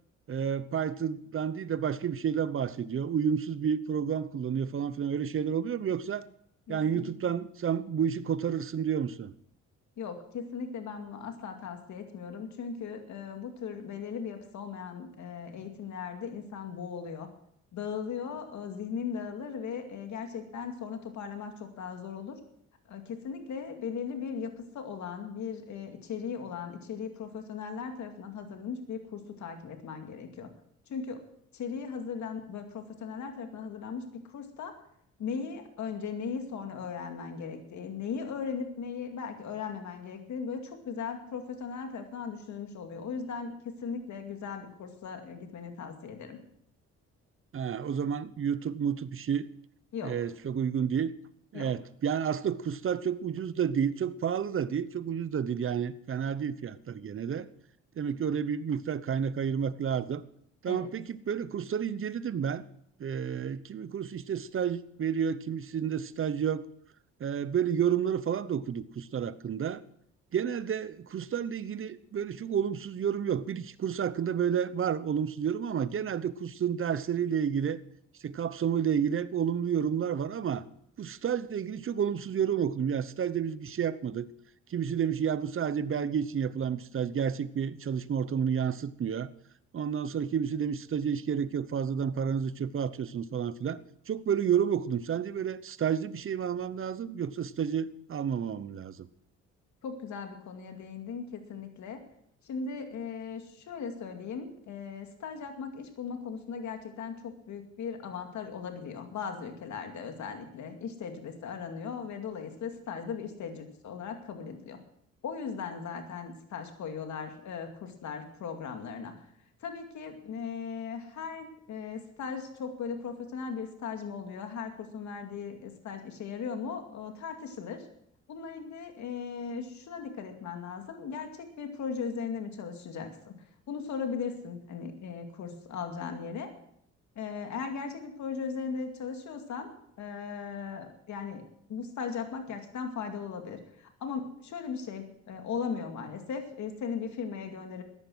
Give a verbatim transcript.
e, Python'dan değil de başka bir şeyden bahsediyor. Uyumsuz bir program kullanıyor falan filan, öyle şeyler oluyor mu? Yoksa yani YouTube'dan sen bu işi kotarırsın diyor musun? Yok, kesinlikle ben bunu asla tavsiye etmiyorum. Çünkü e, bu tür belirli bir yapısı olmayan e, eğitimlerde insan boğuluyor, dağılıyor, e, zihnin dağılır ve e, gerçekten sonra toparlamak çok daha zor olur. E, kesinlikle belirli bir yapısı olan, bir e, içeriği olan, içeriği profesyoneller tarafından hazırlanmış bir kursu takip etmen gerekiyor. Çünkü içeriği hazırlan, böyle profesyoneller tarafından hazırlanmış bir kursta neyi önce, neyi sonra öğrenmen gerektiği, neyi öğrenip neyi belki öğrenmemen gerektiği böyle çok güzel profesyonel tarafından düşünülmüş oluyor. O yüzden kesinlikle güzel bir kursa gitmeni tavsiye ederim. Ha, o zaman YouTube, YouTube işi Yok. e, çok uygun değil. Yok. Evet. Yani aslında kurslar çok ucuz da değil, çok pahalı da değil, çok ucuz da değil. Yani fena değil fiyatları gene de. Demek ki oraya bir miktar kaynak ayırmak lazım. Tamam, Evet. peki böyle kursları inceledim ben. Ee, kimi kursu işte staj veriyor, kimisinde staj yok. Ee, böyle yorumları falan da okuduk kurslar hakkında. Genelde kurslarla ilgili böyle çok olumsuz yorum yok. Bir iki kurs hakkında böyle var olumsuz yorum, ama genelde kursun dersleriyle ilgili, işte kapsamıyla ilgili hep olumlu yorumlar var, ama bu stajla ilgili çok olumsuz yorum okudum. Yani stajda biz bir şey yapmadık. Kimisi demiş ya bu sadece belge için yapılan bir staj, gerçek bir çalışma ortamını yansıtmıyor. Ondan sonra kimisi demiş staja hiç gerek yok, fazladan paranızı çöpe atıyorsunuz falan filan. Çok böyle yorum okudum. Sence böyle stajlı bir şey mi almam lazım, yoksa stajı almamam mı lazım? Çok güzel bir konuya değindin kesinlikle. Şimdi e, şöyle söyleyeyim, e, staj yapmak, iş bulma konusunda gerçekten çok büyük bir avantaj olabiliyor. Bazı ülkelerde özellikle iş tecrübesi aranıyor ve dolayısıyla staj da bir iş tecrübesi olarak kabul ediliyor. O yüzden zaten staj koyuyorlar e, kurslar programlarına. Tabii ki e, her e, staj çok böyle profesyonel bir staj mı oluyor, her kursun verdiği staj işe yarıyor mu o tartışılır. Bununla ilgili e, şuna dikkat etmen lazım. Gerçek bir proje üzerinde mi çalışacaksın? Bunu sorabilirsin hani e, kurs alacağın yere. E, eğer gerçek bir proje üzerinde çalışıyorsan e, yani bu staj yapmak gerçekten faydalı olabilir. Ama şöyle bir şey e, olamıyor maalesef. E, seni bir firmaya gönderip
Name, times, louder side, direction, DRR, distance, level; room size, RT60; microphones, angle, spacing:
voice 1, 0.3-6.2 6.7-9.3 47.5-49.5 50.0-51.1 51.5-57.5 58.0-60.2 60.6-62.6 63.0-66.7 67.2-69.8 70.3-77.8 78.2-80.6 81.0-84.3 84.7-89.3 89.7-93.8 94.1-99.1, right 8 dB, 45° right, 16 dB, 0.9 m, -30 dB
voice 2, 6.7-7.1 10.0-17.3 17.7-22.4 22.9-30.5 30.9-31.2 31.5-34.8 35.2-46.4 49.9-50.2 51.5-51.7 60.7-60.9 99.8-102.0 102.4-114.8 115.2-119.1 119.6-127.9 128.3-133.4 133.7-136.5 137.2-139.7 140.0-141.4 141.7-147.8, left 6 dB, 70° left, 5 dB, 2.3 m, -38 dB
14.5 x 10.5 x 6.2 m, 0.70 s
cardioid pair, 90°, 30 cm